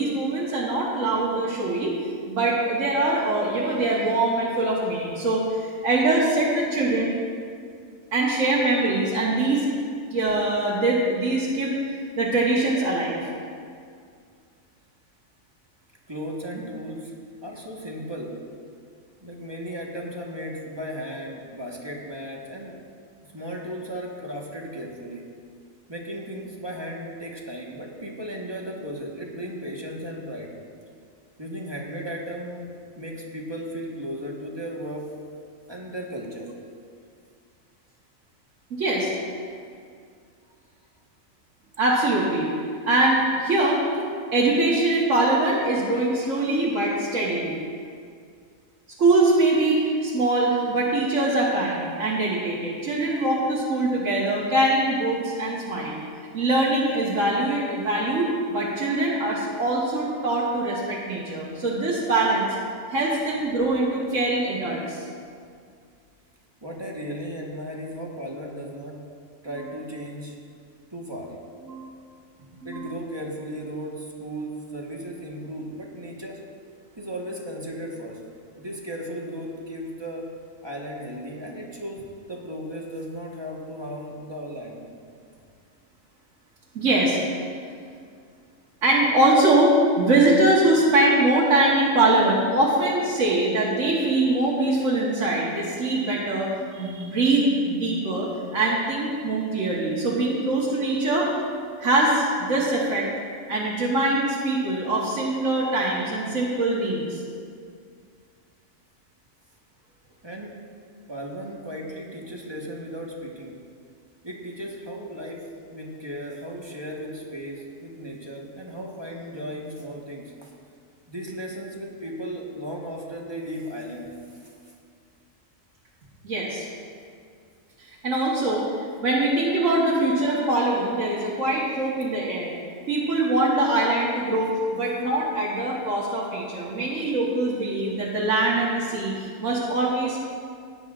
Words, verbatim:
These movements are not loud or showy, but they are, uh, you know, they are warm and full of meaning. So elders sit with children and share memories, and these uh, they, these keep the traditions alive. Clothes and tools are so simple. Like many items are made by hand, basket mats, and small tools are crafted carefully. Making things by hand takes time, but people enjoy the process. It brings patience and pride. Using handmade item makes people feel closer to their work and their culture. Yes, absolutely. And here, education in Parliament is growing slowly but steadily. Schools may be small, but teachers are kind and dedicated. Children walk to school together, carrying books and smile. Learning is valued, valued, but children are also taught to respect nature. So this balance helps them grow into caring adults. What I really admire is how Palwar does not try to change too far. It grows carefully, roads, schools, services improve, but nature is always considered first. This careful growth keeps the island healthy and it shows the progress does not have to harm the land. Yes, and also, visitors who spend more time in Palawan often say that they feel more peaceful inside, they sleep better, breathe deeper, and think more clearly. So, being close to nature has this effect and it reminds people of simpler times and simple needs. And Palwan quietly teaches lesson without speaking. It teaches how life with care, how share with space, with nature, and how find joy in small things. These lessons with people long after they leave island. Yes. And also, when we think about the future of Parliament, there is a quiet hope in the air. People want the island to grow, but not at the cost of nature. Many locals believe that the land and the sea must always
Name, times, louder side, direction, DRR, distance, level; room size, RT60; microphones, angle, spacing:
voice 1, 0.0-1.9 2.3-7.2 8.1-9.7 10.1-13.2 38.7-39.1 41.8-42.5 42.8-43.8 44.3-47.6 49.0-56.0 56.3-62.6 62.9-65.0 71.7-72.0 72.6-72.9 86.8-87.2 88.8-101.3 101.8-103.1 103.5-107.2 126.2-126.7 127.8-128.7 129.0-132.5 132.9-140.2, right 2 dB, 65° right, -6 dB, 1.8 m, -23 dB
voice 2, 16.1-17.1 17.4-18.4 19.2-22.8 23.2-25.2 25.9-30.5 31.4-35.1 35.7-36.5 66.6-69.0 69.4-70.4 70.9-71.4 72.6-76.4 77.0-78.2 78.6-80.3 80.6-84.8 110.2-110.6 111.1-113.6 114.2-120.5 121.1-124.7, equal, 20° right, -2 dB, 1.3 m, -35 dB
17.0 x 10.0 x 2.5 m, 2.2 s
omnidirectional pair, 1.4 m